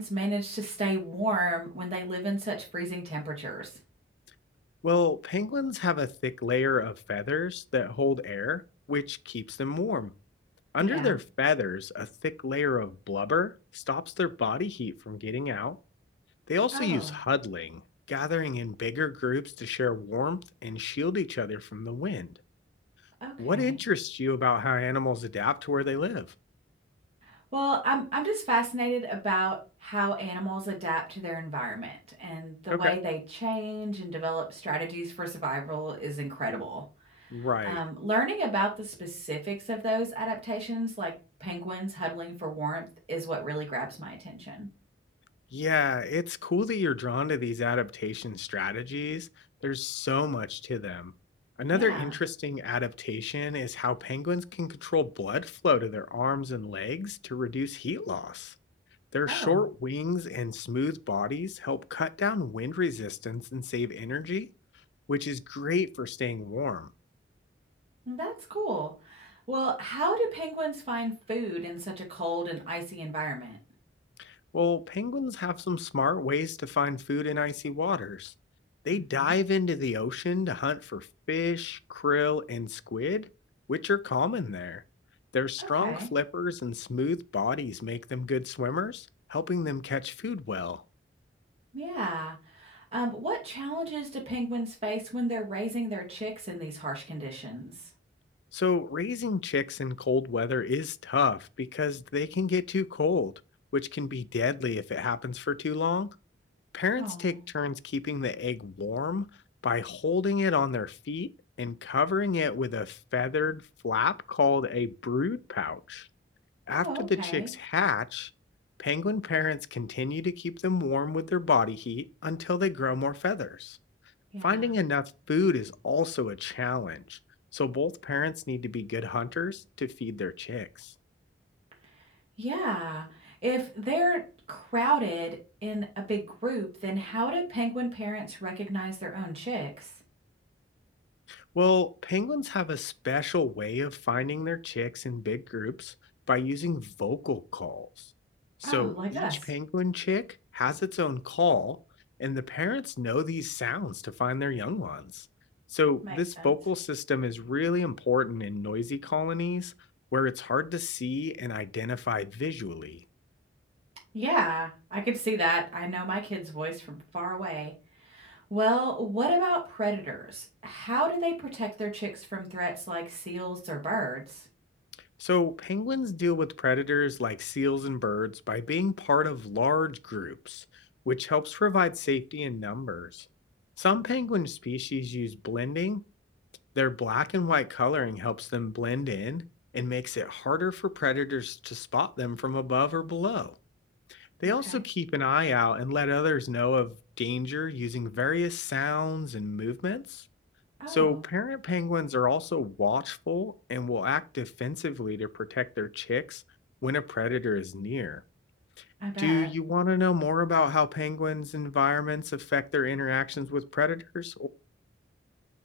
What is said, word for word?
manage to stay warm when they live in such freezing temperatures? Well, penguins have a thick layer of feathers that hold air, which keeps them warm. Under Yeah. their feathers, a thick layer of blubber stops their body heat from getting out. They also use Oh, huddling, gathering in bigger groups to share warmth and shield each other from the wind. What okay. interests you about how animals adapt to where they live? Well, I'm I'm just fascinated about how animals adapt to their environment and the Okay. way they change and develop strategies for survival is incredible. Right. Um, learning about the specifics of those adaptations, like penguins huddling for warmth, is what really grabs my attention. Yeah, it's cool that you're drawn to these adaptation strategies. There's so much to them. Another Yeah. interesting adaptation is how penguins can control blood flow to their arms and legs to reduce heat loss. Their Oh, short wings and smooth bodies help cut down wind resistance and save energy, which is great for staying warm. that's cool. Well, how do penguins find food in such a cold and icy environment? Well, penguins have some smart ways to find food in icy waters. They Mhm. dive into the ocean to hunt for fish, krill, and squid, which are common there. Their strong Okay. flippers and smooth bodies make them good swimmers, helping them catch food well. Yeah. Um, what challenges do penguins face when they're raising their chicks in these harsh conditions? So, raising chicks in cold weather is tough because they can get too cold, which can be deadly if it happens for too long. Parents take Oh, turns keeping the egg warm by holding it on their feet and covering it with a feathered flap called a brood pouch. After oh, the chicks okay. hatch, penguin parents continue to keep them warm with their body heat until they grow more feathers. Finding Yeah. enough food is also a challenge, so both parents need to be good hunters to feed their chicks. Yeah. If they're crowded in a big group, then how do penguin parents recognize their own chicks? Well, penguins have a special way of finding their chicks in big groups by using vocal calls. Oh, So like each us. penguin chick has its own call, and the parents know these sounds to find their young ones. So, Makes this sense. vocal system is really important in noisy colonies where it's hard to see and identify visually. Yeah, I could see that. I know my kid's voice from far away. Well, what about predators? How do they protect their chicks from threats like seals or birds? So, penguins deal with predators like seals and birds by being part of large groups, which helps provide safety in numbers. Some penguin species use blending. Their black and white coloring helps them blend in and makes it harder for predators to spot them from above or below. They also Okay. keep an eye out and let others know of danger using various sounds and movements. So, Oh, parent penguins are also watchful and will act defensively to protect their chicks when a predator is near. I Do you bet. want to know more about how penguins' environments affect their interactions with predators?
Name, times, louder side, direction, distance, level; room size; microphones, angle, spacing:
voice 1, 0.0-3.7 10.8-11.2 16.7-17.1 23.2-23.8 27.3-36.8 37.2-41.1 41.4-44.7 51.7-52.1 59.3-59.6 68.1-73.6 78.9-79.3 85.8-86.1 91.7-97.7 107.0-107.4 116.7-117.5 124.3-124.7 132.4-134.2 134.5-139.9 148.6-149.5 156.0-156.5 164.1-167.7 168.1-174.4 194.4-194.8 200.8-201.2 209.0-209.5, right 1 dB, 35° right, 2.6 m, -31 dB
voice 2, 4.8-8.6 8.9-10.1 10.7-15.8 16.5-17.8 18.1-22.3 23.4-26.3 32.7-33.0 37.3-37.8 45.5-49.3 49.6-51.1 51.6-58.5 59.1-64.5 65.1-66.9 74.5-78.3 78.8-83.3 83.7-84.8 85.3-90.8 98.5-103.3 103.7-106.1 106.7-109.3 109.6-111.3 111.6-116.1 116.7-118.3 118.8-123.8 124.4-127.2 127.5-130.9 141.3-145.9 146.3-147.9 148.6-150.3 150.5-151.8 152.2-155.2 155.7-159.7 160.1-163.0 175.2-180.6 181.1-183.2 183.8-186.0 186.8-189.4 189.7-193.5 194.4-200.2 200.9-206.4 206.8-208.2 209.2-214.5, left 5 dB, 75° left, 0.5 m, -29 dB
6.4 x 4.0 x 4.3 m
head